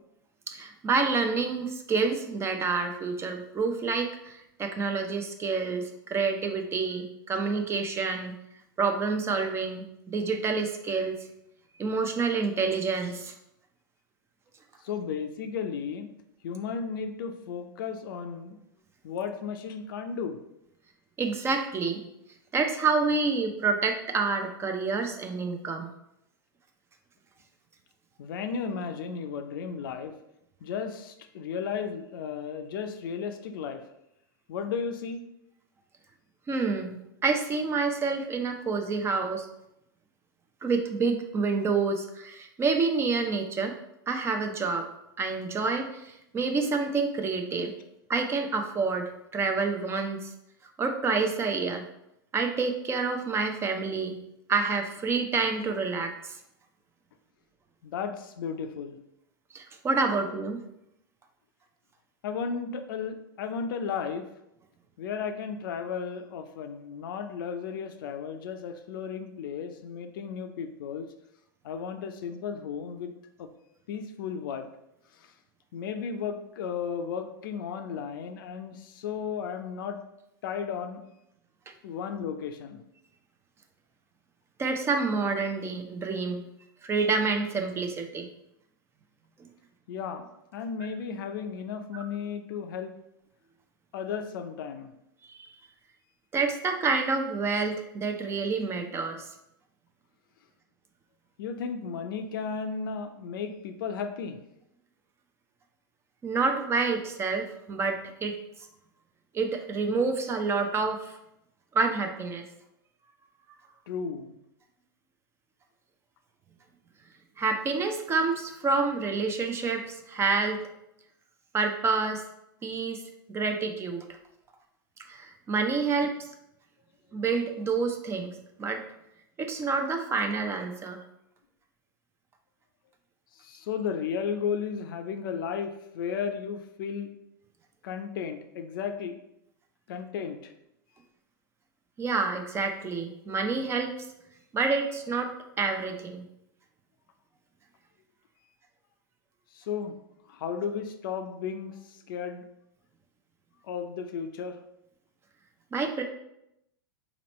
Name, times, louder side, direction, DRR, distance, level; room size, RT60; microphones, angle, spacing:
voice 1, 0.5-8.4 8.8-11.2 11.8-13.3 21.2-22.0 22.5-25.9 36.5-39.5 40.6-43.8 44.1-44.9 45.2-47.7 48.1-50.3 50.8-51.9 52.3-54.2 54.5-56.4 59.5-60.6 84.6-86.4 86.8-88.3 91.9-92.0 95.3-95.4 96.3-99.3 106.2-108.4 109.3-111.2 111.7-112.4 117.4-120.6 121.5-122.2 122.6-123.0 123.3-124.2 125.1-126.1 127.1-128.8 129.4-131.0 142.0-143.9 144.5-146.2 155.7-156.0, right 4 dB, 20° right, 5 dB, 0.5 m, -28 dB
voice 2, 14.8-16.1 16.4-18.6 19.0-20.4 28.2-30.1 30.6-33.8 34.5-35.2 57.8-59.0 62.2-64.3 65.0-71.1 71.6-73.1 73.4-73.5 73.9-74.7 75.1-75.3 75.7-80.0 80.4-81.0 81.8-82.8 89.9-90.2 90.5-92.9 93.9-94.9 101.4-104.4 113.9-114.4 133.3-137.1 137.8-139.2 139.9-140.5 149.5-150.0 150.3-152.5 153.6-154.6, left 6 dB, 70° left, 8 dB, 0.5 m, -34 dB
4.2 x 3.0 x 3.0 m, 0.83 s
hypercardioid pair, 110°, 12 cm